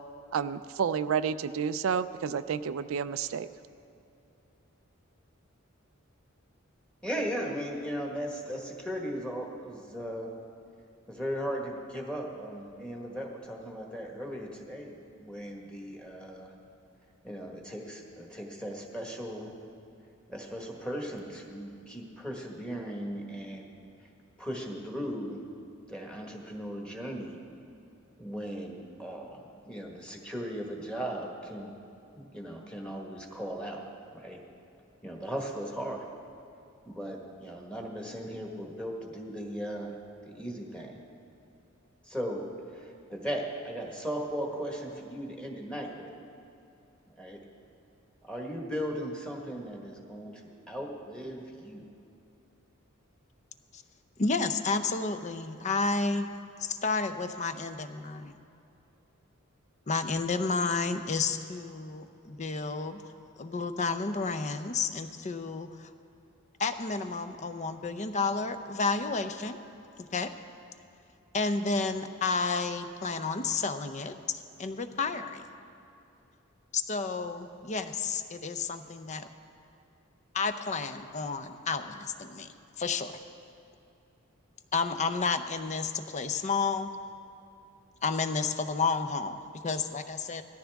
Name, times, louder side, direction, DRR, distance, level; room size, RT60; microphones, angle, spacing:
voice 1, 0.3-3.5, right 7 dB, 70° right, 13 dB, 0.4 m, -30 dB
voice 2, 7.0-10.3 11.1-16.5 17.2-19.5 20.3-23.7 24.4-25.4 25.9-27.4 28.2-31.7 32.1-33.8 34.1-34.4 35.0-36.0 36.9-39.9 40.2-40.9 42.0-42.4 42.7-46.1 47.1-47.4 48.2-51.8, equal, 5° left, 0 dB, 1.4 m, -37 dB
voice 3, 54.2-56.3 56.6-58.3 59.9-63.0 63.4-65.9 66.6-69.6 70.1-70.3 71.3-75.4 76.7-79.3 80.3-82.5 82.8-83.1 84.7-86.9 88.0-90.4, left 4 dB, 35° left, 9 dB, 0.6 m, -31 dB
17.5 x 14.0 x 3.5 m, 2.7 s
head